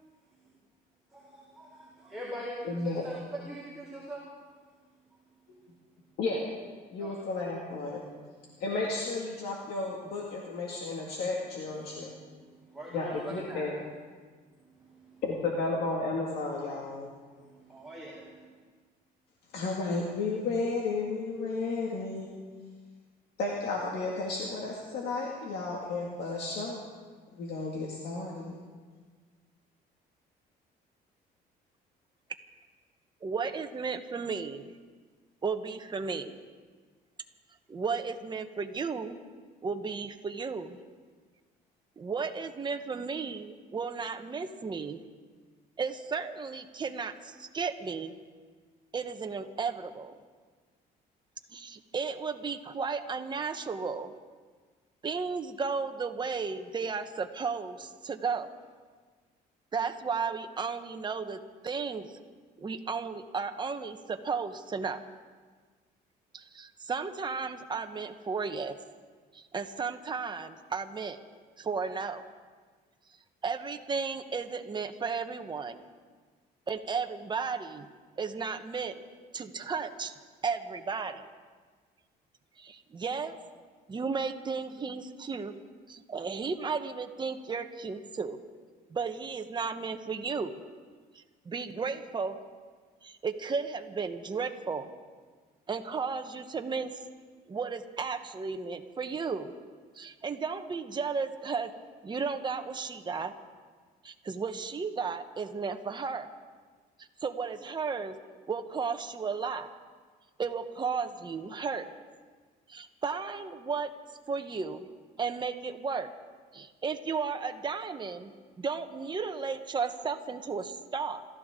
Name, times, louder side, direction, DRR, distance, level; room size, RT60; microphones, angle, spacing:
voice 1, 1.1-4.3 4.7-5.2 7.0-7.2 8.4-8.6 11.7-12.4 12.7-13.8 14.5-15.2 17.3-18.5, right 1 dB, ahead, -7 dB, 4.3 m, -43 dB
voice 2, 2.7-3.1 6.2-6.4 6.9-8.0 8.6-12.1 12.9-13.7 15.2-17.1 19.5-22.3 23.4-26.8 27.3-28.5, left 3 dB, 70° left, -2 dB, 2.2 m, -33 dB
voice 3, 33.2-34.7 35.4-36.4 37.7-39.2 39.6-40.8 42.0-45.0 45.8-48.1 48.9-50.1 51.5-54.1 55.0-58.5 59.7-62.1 62.6-65.1 66.3-68.7 69.3-71.2 71.6-72.2 73.4-75.8 76.7-77.9 78.2-78.9 79.3-80.1 80.4-81.3 82.6-83.4 83.9-85.6 85.9-88.4 88.9-90.6 91.1-92.4 93.0-94.9 95.7-96.9 97.5-99.5 99.9-101.7 102.0-103.3 104.0-106.3 107.0-108.2 108.5-109.7 110.4-111.9 112.7-113.9 114.3-114.9 115.2-116.1 116.5-118.3 118.6-121.2, right 5 dB, 25° right, 6 dB, 1.2 m, -34 dB
26.5 x 14.0 x 3.8 m, 1.5 s
cardioid pair, 110°, 17 cm